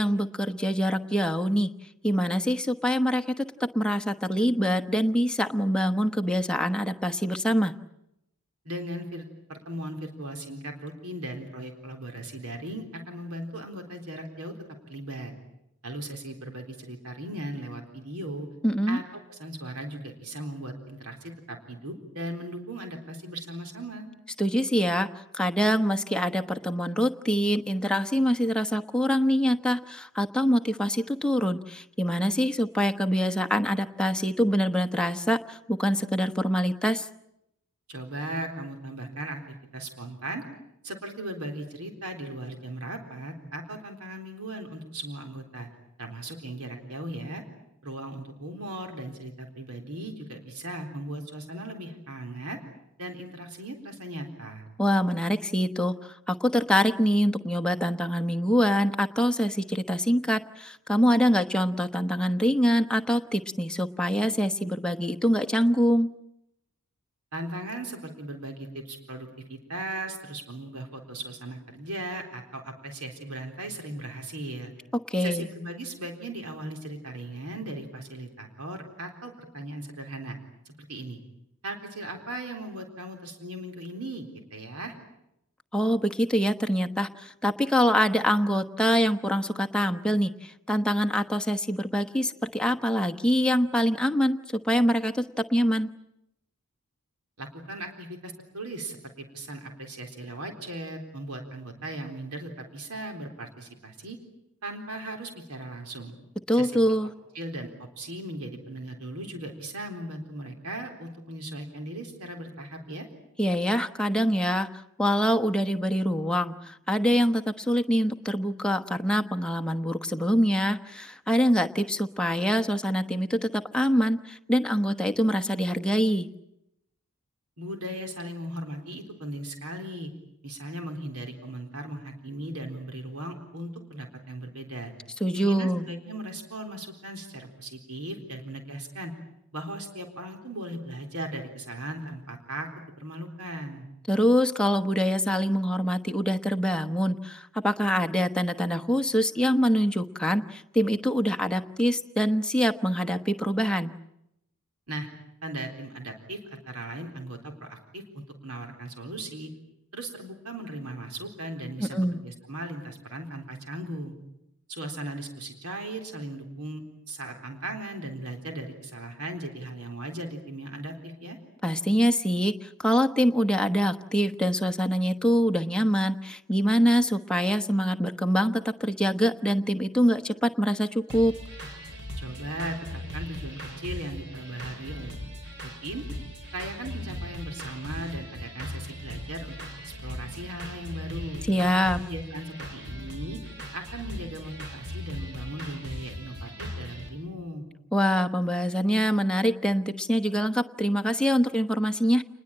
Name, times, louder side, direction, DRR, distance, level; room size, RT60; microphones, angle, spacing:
voice 1, 0.0-1.7 2.0-7.7 18.6-19.0 24.4-25.1 25.3-37.1 54.8-66.1 75.1-75.5 85.7-95.9 106.5-107.1 113.4-114.7 115.0-126.3 135.2-135.9 144.1-153.9 161.8-162.2 171.6-181.3 191.5-192.0 197.9-202.2, equal, 5° left, 6 dB, 1.0 m, -25 dB
voice 2, 8.7-14.5 14.9-15.3 15.8-18.5 18.9-19.0 19.3-24.1 37.9-40.4 40.8-45.7 46.0-47.4 47.8-52.6 53.0-54.6 67.3-74.7 75.2-80.4 80.7-81.2 81.6-85.0 97.4-104.2 104.6-106.1 106.5-106.7 107.3-113.1 127.6-130.1 130.4-134.9 135.3-139.1 139.5-142.7 143.0-143.9 154.9-155.1 155.4-159.5 159.9-164.1 164.7-171.4 182.2-182.8 183.1-185.1 185.6-186.0 186.5-189.6 189.8-191.4 192.0-193.4 193.7-197.6, right 1 dB, 80° right, 4 dB, 3.9 m, -37 dB
sound 1, 181.1-197.1, equal, 55° right, 6.9 m, -39 dB
28.5 x 21.0 x 8.8 m, 0.83 s
head